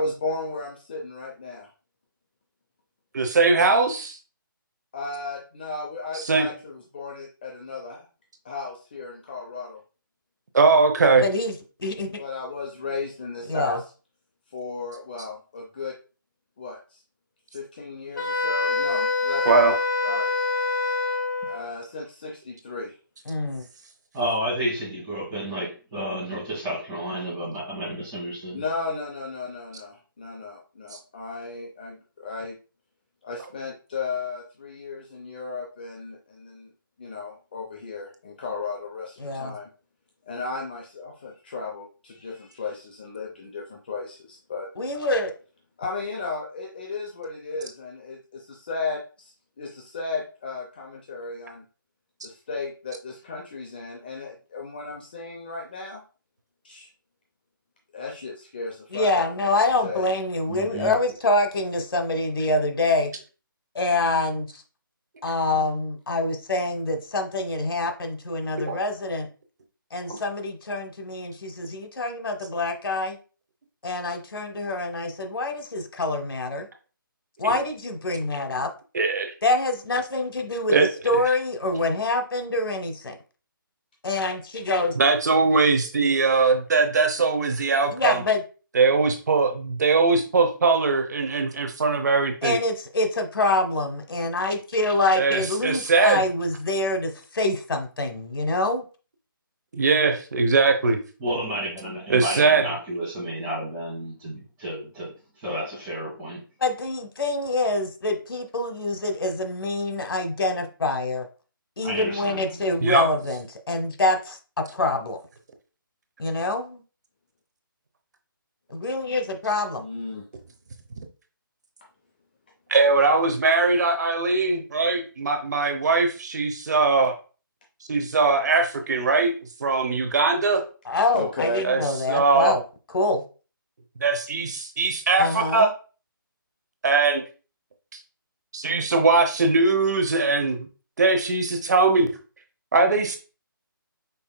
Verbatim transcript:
I was born where I'm sitting right now. The same house? Uh, no, I, same. I actually was born at another house here in Colorado. Oh, okay. But, he's, but I was raised in this yeah. house for, well, a good, what, fifteen years or so? No, less wow. Sorry. Uh, since sixty-three. Mm. Oh, I thought you said you grew up in, like, uh, North to South Carolina, but I might have misunderstood. No, no, no, no, no, no, no, no, no. I, I, I, I spent uh, three years in Europe and, and then, you know, over here in Colorado the rest of the yeah. time. And I myself have traveled to different places and lived in different places. But we were... I mean, you know, it, it is what it is. And it, it's a sad, it's a sad uh, commentary on the state that this country's in, and, it, and what I'm seeing right now, that shit scares the fuck out of me. Yeah, no, I don't blame you. We, I was talking to somebody the other day, and um, I was saying that something had happened to another resident, and somebody turned to me and she says, "Are you talking about the black guy?" And I turned to her and I said, "Why does his color matter? Why did you bring that up? That has nothing to do with the story or what happened or anything." And she goes, "That's always the uh, that that's always the outcome." Yeah, but they always put they always put color in, in, in front of everything, and it's it's a problem. And I feel like it's, at least I was there to say something, you know. Yes, exactly. Well, it might have been it it's might sad. Have been innocuous. I mean, not have been to to to. So that's a fair point. But the thing is that people use it as a main identifier, even when it's irrelevant, yep. and that's a problem. You know? It really is a problem. Mm. Yeah, when I was married, Eileen, right? My my wife, she's uh she's uh African, right? From Uganda. Oh, okay. I didn't know that. Uh, wow, cool. That's East East Africa, uh-huh. and she used to watch the news, and then she used to tell me, "Are they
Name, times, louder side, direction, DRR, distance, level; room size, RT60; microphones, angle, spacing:
voice 1, 0.0-1.7 4.9-8.1 8.4-9.8 12.2-13.8 14.5-15.9 16.6-17.0 17.5-19.7 20.0-20.3 21.5-22.9 28.5-32.6 33.2-36.7 37.0-39.7 40.3-44.7 45.8-49.3 49.6-51.6 52.2-56.0 56.6-56.9 57.9-60.1 119.7-120.3 131.1-131.7, left 3 dB, 25° left, 0 dB, 0.6 m, -34 dB
voice 2, 3.1-4.2 6.2-6.5 10.5-11.2 19.4-19.7 30.9-31.0 68.7-68.8 70.1-70.2 77.4-77.6 78.9-79.3 80.7-80.9 85.0-88.2 88.7-92.6 95.2-96.2 99.7-101.0 102.1-102.6 112.8-113.1 122.7-127.1 127.9-129.3 129.6-130.6 131.6-131.8 132.1-132.6 134.0-135.7 136.8-137.2 138.5-140.7 141.0-142.1 142.7-143.2, right 3 dB, 50° right, 5 dB, 0.7 m, -20 dB
voice 3, 11.1-11.5 11.8-12.1 13.5-13.8 23.3-23.6 39.2-39.5 44.8-45.3 58.9-63.1 63.7-64.6 65.2-69.3 69.9-73.2 73.8-76.7 77.4-78.7 79.4-80.8 81.0-83.1 84.0-84.9 87.9-88.4 92.4-98.9 106.6-111.2 111.8-115.2 116.2-116.8 118.7-119.8 130.8-132.6 132.9-133.2 135.2-135.7, left 2 dB, 80° left, 6 dB, 1.1 m, -25 dB
Wind instrument woodwind instrument, 18.2-21.6, left 3 dB, 60° left, 2.6 m, -25 dB
voice 4, 24.1-28.6 60.5-60.9 101.2-106.4 111.8-112.8, equal, 15° right, -7 dB, 2.4 m, -31 dB
5.5 x 4.0 x 2.2 m, 0.35 s
hypercardioid pair, 170°, 12 cm